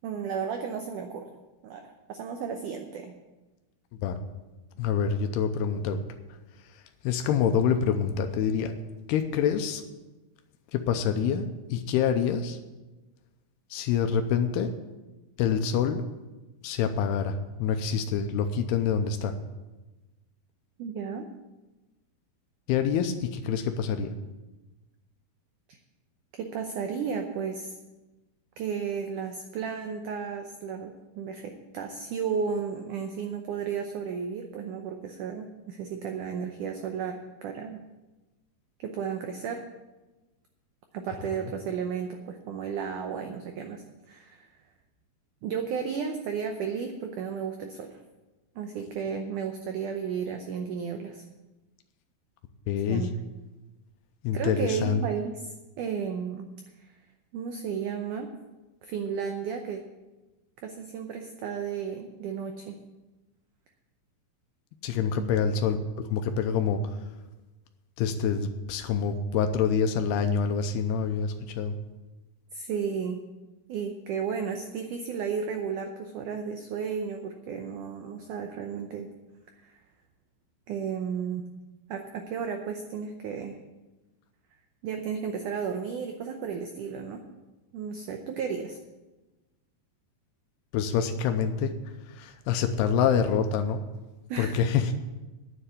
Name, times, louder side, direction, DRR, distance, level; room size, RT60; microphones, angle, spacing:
voice 1, 0.0-1.3 1.6-3.2 20.8-21.3 25.7-25.8 26.4-27.8 28.6-37.8 38.8-39.6 40.9-44.5 45.4-48.0 48.6-51.2 52.9-53.1 54.3-56.5 56.8-57.0 57.3-58.3 58.8-59.8 60.6-62.7 65.1-65.3 72.5-73.2 73.7-79.1 79.6-79.7 80.7-81.4 81.9-83.6 84.8-87.2 87.7-88.8 94.3-94.6, right 6 dB, 85° right, 5 dB, 1.8 m, -33 dB
voice 2, 4.8-6.0 6.7-8.7 9.1-9.8 10.7-12.6 13.7-14.7 15.4-16.0 16.6-19.3 22.7-24.2 52.7-53.1 54.2-55.0 64.8-67.0 68.0-71.8 90.7-93.8 94.4-94.9, left 7 dB, 85° left, 7 dB, 2.7 m, -26 dB
10.0 x 7.8 x 8.3 m, 1.1 s
omnidirectional pair, 4.7 m